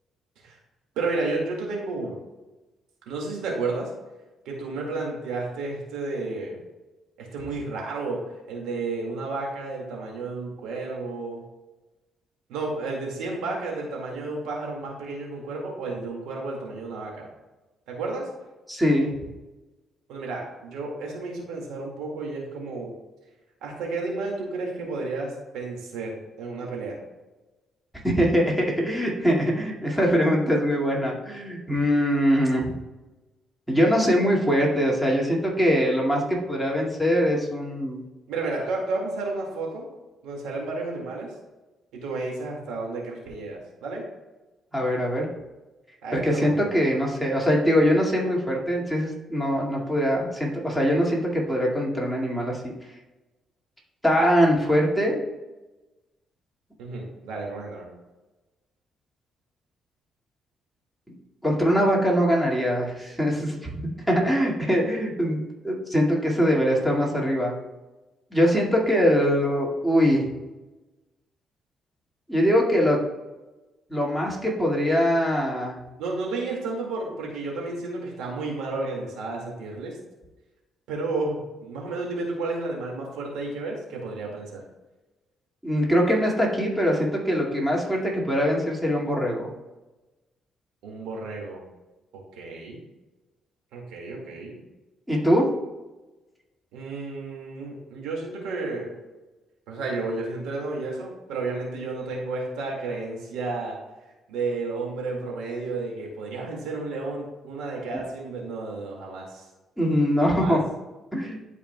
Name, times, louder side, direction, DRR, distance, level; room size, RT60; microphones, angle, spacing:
voice 1, 1.0-2.2 3.1-3.9 4.5-6.6 7.2-8.2 8.5-11.4 12.5-17.3 17.9-18.3 20.1-22.9 23.6-27.0 38.3-39.9 40.2-41.3 41.9-44.0 46.0-46.6 56.8-57.9 76.0-80.0 80.9-84.6 90.8-91.6 92.1-92.8 93.7-94.6 96.7-98.9 99.7-103.8 104.3-109.5 110.3-110.6, right 3 dB, 90° right, -1 dB, 2.0 m, -32 dB
voice 2, 18.7-19.1 28.0-32.7 33.7-38.0 44.7-45.3 46.1-52.7 54.0-55.2 61.4-67.5 68.3-70.3 72.3-73.0 73.9-75.8 85.6-89.5 95.1-95.5 109.8-110.6 111.1-111.4, equal, ahead, -3 dB, 2.1 m, -22 dB
11.5 x 4.9 x 2.3 m, 1.1 s
cardioid pair, 90°, 0 cm